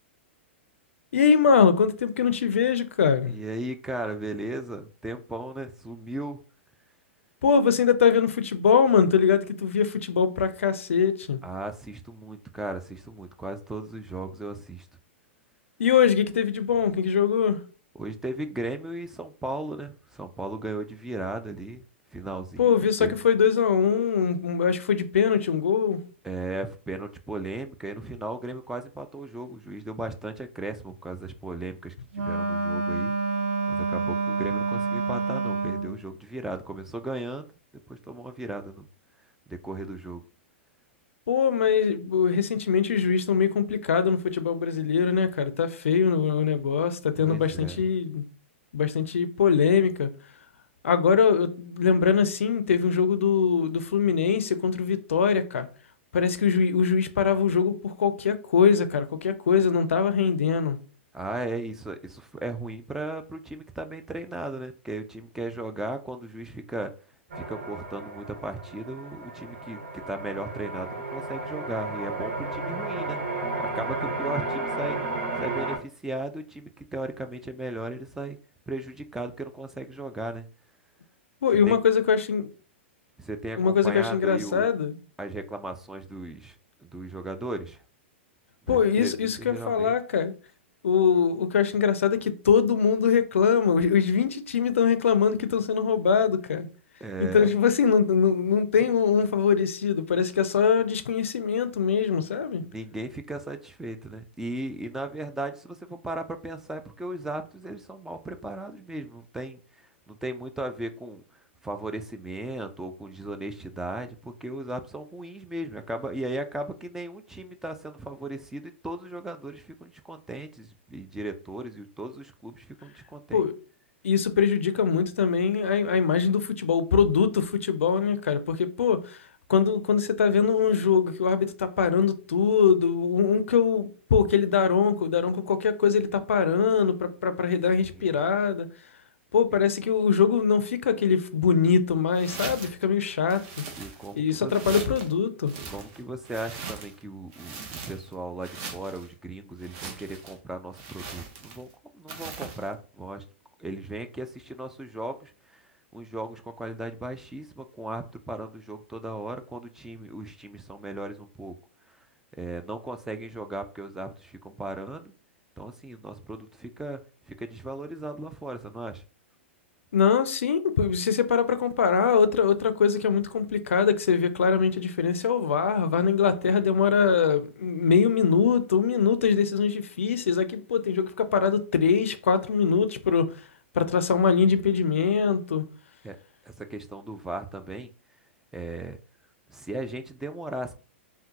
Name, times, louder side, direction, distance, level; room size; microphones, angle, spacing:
voice 1, 1.1-3.4 7.4-11.4 15.8-17.6 22.6-26.0 41.3-48.2 48.7-50.1 50.8-55.7 56.1-60.8 81.4-82.5 83.6-85.0 88.7-90.3 90.8-96.7 97.2-102.6 123.3-123.5 124.0-129.2 129.5-138.7 139.3-143.6 144.2-145.5 169.9-183.3 183.7-185.6, left 6 dB, 85° left, 0.4 m, -22 dB
voice 2, 3.3-6.4 11.4-14.9 17.9-21.8 22.1-23.2 26.2-33.1 33.7-37.5 37.9-38.9 39.5-40.2 47.1-47.8 61.1-66.9 67.4-73.2 73.6-75.0 75.4-78.4 78.7-80.5 81.7-81.8 83.2-84.7 85.2-86.6 86.8-87.8 88.6-89.9 97.0-97.5 102.6-111.2 111.6-123.4 138.0-138.1 143.8-144.5 145.7-153.2 153.6-161.6 161.9-162.0 162.4-165.1 165.6-167.0 167.3-169.0 186.0-186.2 186.4-187.9 188.5-189.0 189.5-190.7, right 2 dB, 5° right, 0.3 m, -36 dB
Wind instrument woodwind instrument, 32.1-36.0, right 4 dB, 80° right, 0.5 m, -28 dB
sound 1, 67.3-75.8, right 2 dB, 65° right, 1.3 m, -33 dB
sound 2, 142.1-142.8 143.3-144.2 144.5-145.1 145.4-147.0 147.3-148.1 148.4-149.1 149.6-150.4 150.7-151.7 152.1-152.7, right 5 dB, 40° right, 0.8 m, -39 dB
3.6 x 2.2 x 2.8 m
hypercardioid pair, 125°, 7 cm